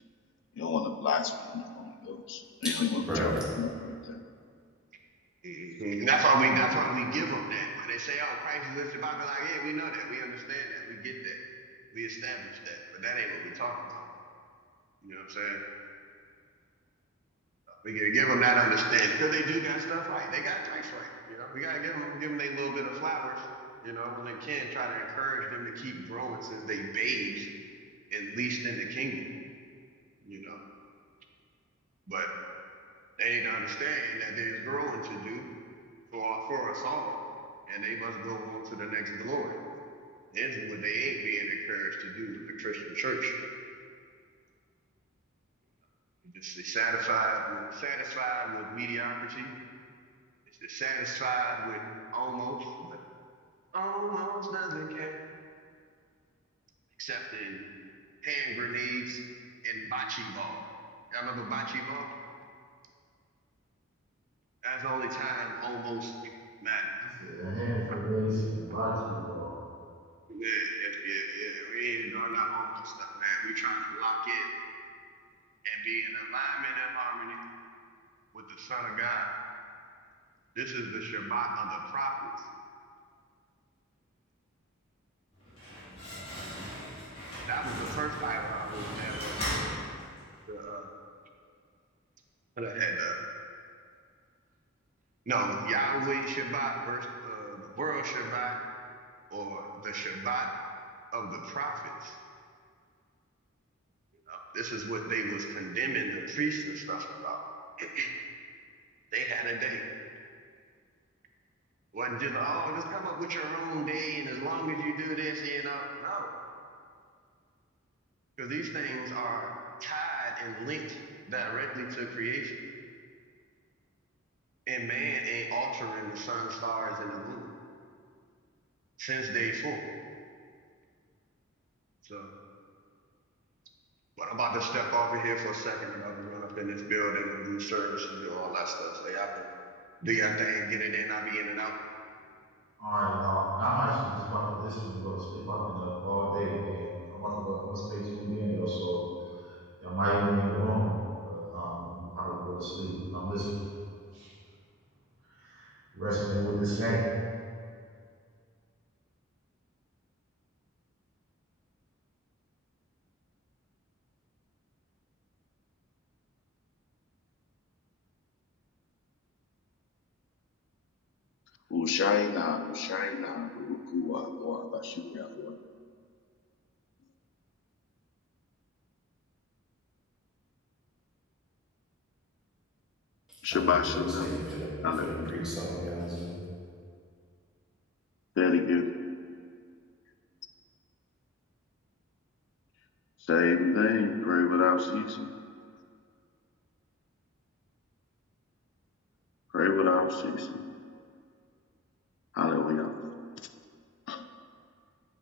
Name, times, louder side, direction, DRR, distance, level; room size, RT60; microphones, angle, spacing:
voice 1, 0.6-4.2 171.7-175.6 183.4-184.4 184.8-185.3 188.4-189.0 193.2-195.3 199.5-200.7 202.3-203.0 204.1-204.2, left 5 dB, 60° left, 9 dB, 0.3 m, -29 dB
voice 2, 3.0-3.3 183.5-183.6 183.9-184.7 185.0-186.3, equal, 5° right, -8 dB, 1.4 m, -34 dB
voice 3, 5.4-11.4 11.9-14.0 15.0-15.6 17.7-23.5 23.8-27.5 28.1-29.2 30.2-30.6 32.1-32.3 33.2-35.5 36.1-37.2 37.7-39.5 40.3-43.3 46.2-49.5 50.6-51.8 52.1-53.0 53.7-55.2 57.0-57.6 58.2-59.2 59.6-60.7 61.1-62.1 64.6-66.1 66.6-67.1 67.9-68.0 70.3-74.5 75.6-77.4 78.3-79.3 80.6-82.5 87.5-89.7 90.5-90.9 92.6-93.2 95.3-98.6 99.3-100.5 101.1-102.2 104.3-107.4 107.8-108.1 109.1-109.8 111.9-116.3 118.4-119.5 119.8-121.0 121.3-122.6 124.7-127.5 129.0-129.8 132.0-132.3 134.2-139.5 140.0-141.7, right 3 dB, 40° right, 3 dB, 0.6 m, -32 dB
voice 4, 67.2-69.5 142.8-149.0 149.4-150.9 151.2-153.6 154.1-154.3 155.4-155.7 155.9-157.1, right 1 dB, 70° right, -10 dB, 1.5 m, -31 dB
Slam, 85.3-90.4, equal, 30° left, 1.8 m, -38 dB
6.9 x 5.1 x 3.7 m, 2.1 s
head